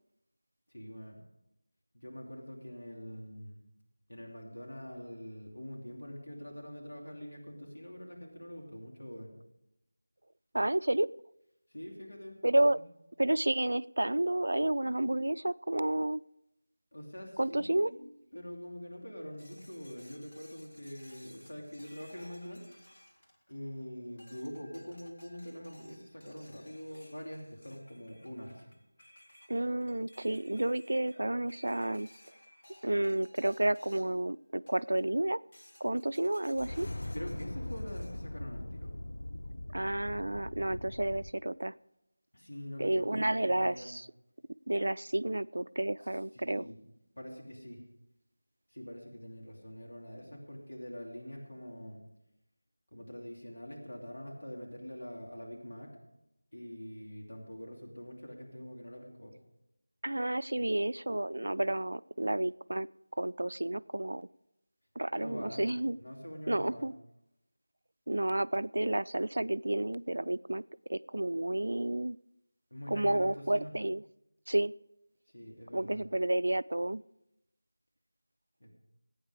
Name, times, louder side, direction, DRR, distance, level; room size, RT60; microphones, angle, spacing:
voice 1, 0.7-1.2 1.9-3.6 4.1-9.3 11.7-12.8 16.9-22.6 23.5-28.6 37.1-38.9 42.3-43.9 46.3-46.8 47.2-47.8 48.7-52.0 52.9-56.0 56.5-59.3 65.1-65.6 66.0-66.8 72.7-73.7 75.3-76.0 78.6-78.7, equal, 80° left, 0 dB, 2.9 m, -45 dB
voice 2, 10.5-11.1 12.4-12.8 13.2-16.2 17.4-17.9 29.5-32.1 32.8-35.4 35.8-36.9 39.7-41.7 42.8-44.1 44.7-46.6 60.0-62.9 63.2-64.3 65.0-66.0 66.5-66.9 68.1-70.6 70.9-72.2 72.9-74.0 74.5-74.7 75.7-77.0, right 1 dB, 75° right, 17 dB, 0.3 m, -31 dB
sound 1, 19.4-23.8 24.2-34.3 34.7-35.2 35.5-38.3, equal, 45° left, 2.1 m, -59 dB
sound 2, 36.5-41.3, left 1 dB, 60° left, 0.5 m, -41 dB
16.5 x 8.7 x 4.9 m, 0.87 s
figure-of-eight pair, 175°, 0 cm